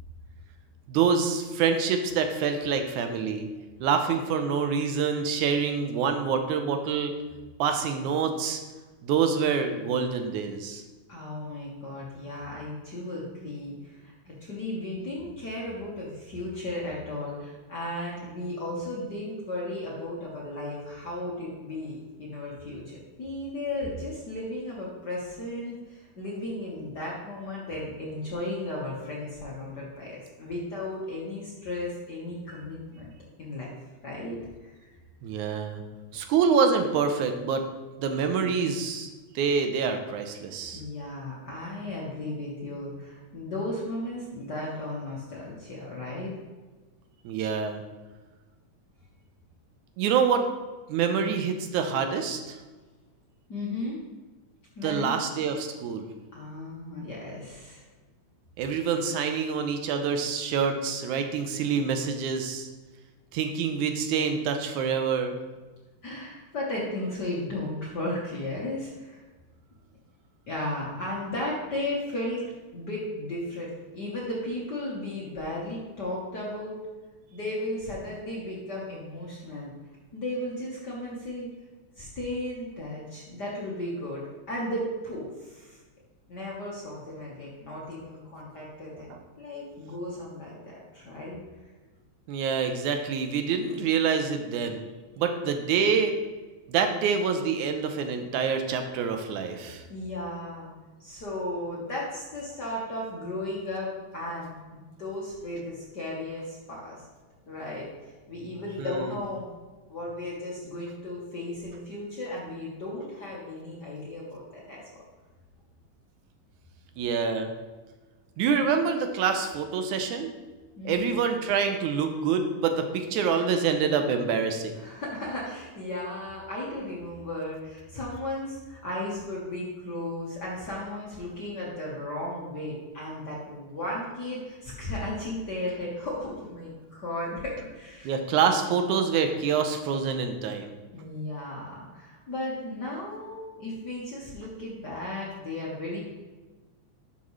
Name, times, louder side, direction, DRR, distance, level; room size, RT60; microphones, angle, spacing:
voice 1, 0.9-3.5 3.8-7.1 7.6-8.6 9.0-10.8 35.2-35.8 36.1-37.6 38.0-39.1 39.4-40.8 47.2-47.8 50.0-50.5 50.9-52.6 54.8-56.1 58.6-62.7 63.3-65.4 89.1-89.2 92.3-94.9 95.2-96.1 96.7-99.8 108.8-109.1 117.0-117.5 118.4-120.3 120.9-124.8 138.0-140.8, right 6 dB, 80° right, 6 dB, 2.1 m, -26 dB
voice 2, 11.1-33.1 33.4-33.7 34.0-34.9 40.7-46.3 53.5-54.0 54.7-55.1 56.3-57.8 66.0-69.2 70.5-72.4 72.7-76.7 77.3-79.7 80.1-81.5 82.0-85.8 86.3-91.4 99.9-100.7 101.0-107.0 107.5-107.9 108.3-109.5 109.9-114.8 120.8-121.1 124.8-138.2 140.9-146.0, left 1 dB, 50° left, -5 dB, 1.3 m, -35 dB
11.0 x 6.2 x 3.2 m, 1.2 s
omnidirectional pair, 3.5 m